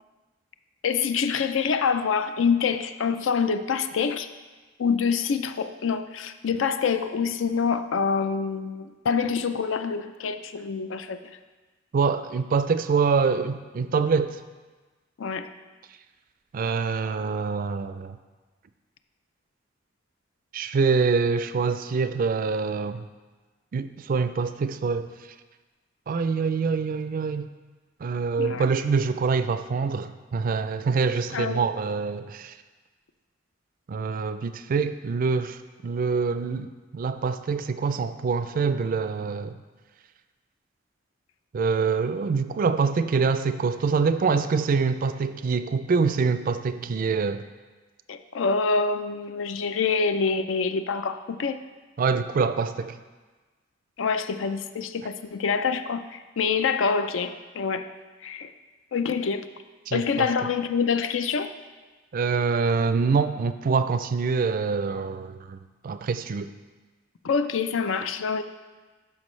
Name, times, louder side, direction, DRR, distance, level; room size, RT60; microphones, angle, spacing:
voice 1, 0.8-4.3 4.8-11.2 15.2-15.5 28.4-28.7 31.3-31.7 48.1-51.6 54.0-57.9 58.2-58.5 58.9-59.5 59.9-61.5 67.2-68.4, left 5 dB, 80° left, 10 dB, 0.4 m, -26 dB
voice 2, 11.9-14.4 16.5-18.2 20.5-23.0 23.7-25.1 26.1-27.5 28.0-32.5 33.9-39.6 41.5-47.4 52.0-53.0 59.9-60.3 62.1-65.6 65.8-66.5, right 5 dB, 45° right, 11 dB, 0.3 m, -25 dB
11.5 x 5.3 x 3.2 m, 1.3 s
head